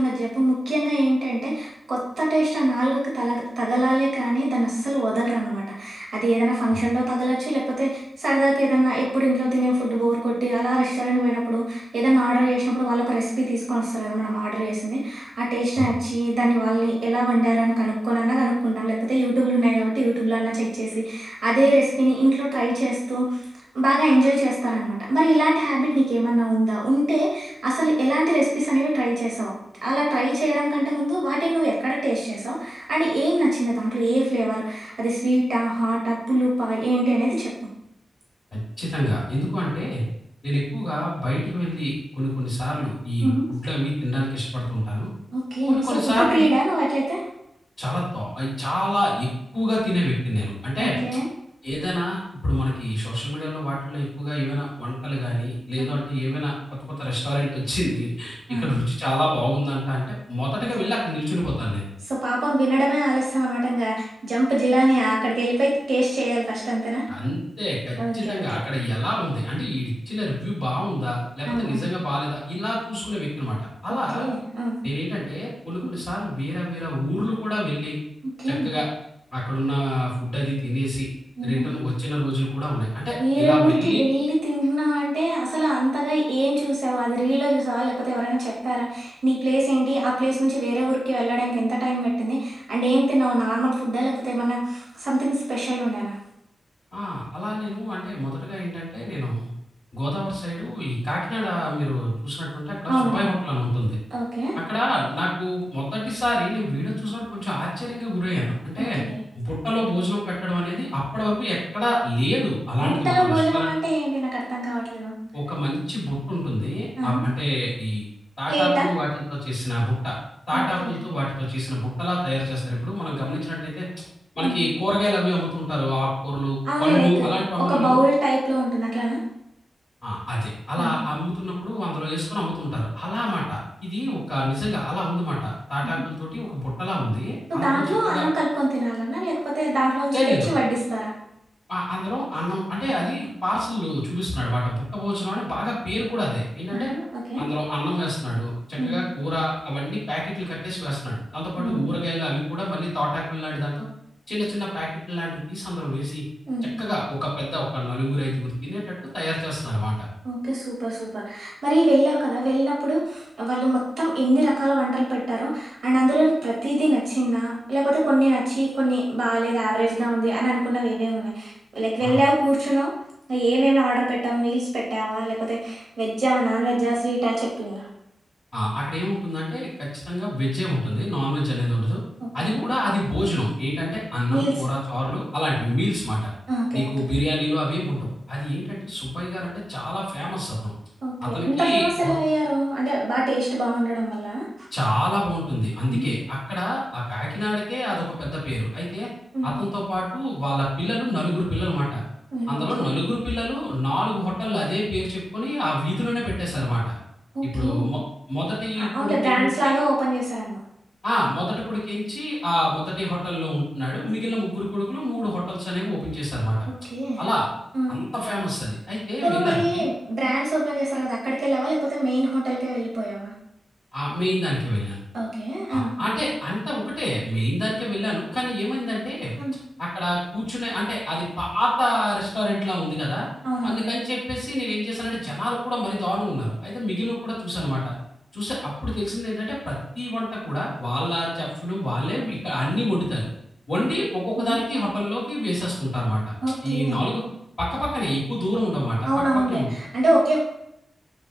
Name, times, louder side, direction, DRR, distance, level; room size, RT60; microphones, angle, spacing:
voice 1, 0.0-23.5 23.7-29.5 29.8-37.5 43.2-43.5 45.3-47.3 50.8-51.3 58.5-58.7 60.6-60.7 62.1-67.0 68.0-68.6 71.4-71.9 73.9-74.8 78.2-78.7 81.4-81.6 83.2-96.2 102.9-103.3 104.1-104.6 108.8-109.2 112.8-115.1 117.0-117.2 118.5-118.9 120.5-120.9 124.4-124.6 126.6-127.3 127.7-129.2 130.8-130.9 135.8-135.9 137.5-141.1 146.7-147.4 148.8-149.0 151.6-151.9 156.5-156.7 160.2-172.9 173.3-177.9 182.2-182.6 184.3-184.5 186.5-186.9 191.0-194.7 195.9-196.1 199.3-199.5 202.3-202.9 207.3-207.9 208.8-210.6 216.7-217.2 217.7-218.0 219.2-223.3 225.1-225.9 229.4-229.6 233.4-233.9 244.4-244.6 246.4-247.1 249.1-250.4, right 1 dB, 80° right, -4 dB, 0.6 m, -23 dB
voice 2, 38.5-40.0 40.4-45.1 45.7-46.5 47.8-50.9 51.6-61.9 67.1-74.3 74.8-78.0 78.4-78.9 79.3-81.1 81.4-84.0 96.9-99.5 99.9-104.0 104.7-109.0 109.3-113.7 115.3-118.1 118.4-120.2 120.5-124.0 124.3-128.0 130.0-138.3 140.1-140.5 141.7-146.9 147.4-153.7 154.3-156.2 156.8-159.9 172.0-172.2 178.5-182.0 182.3-186.3 186.7-190.7 191.2-192.1 194.7-199.1 199.4-202.0 202.5-206.9 207.4-208.0 208.3-209.8 211.0-216.7 217.2-217.5 217.9-219.9 223.9-225.0 225.7-229.3 229.8-233.3 233.6-237.9 238.3-243.2 243.7-246.3 246.6-247.2 247.6-249.7, equal, 65° left, -7 dB, 1.1 m, -27 dB
3.1 x 2.6 x 2.3 m, 0.80 s
cardioid pair, 50°, 0 cm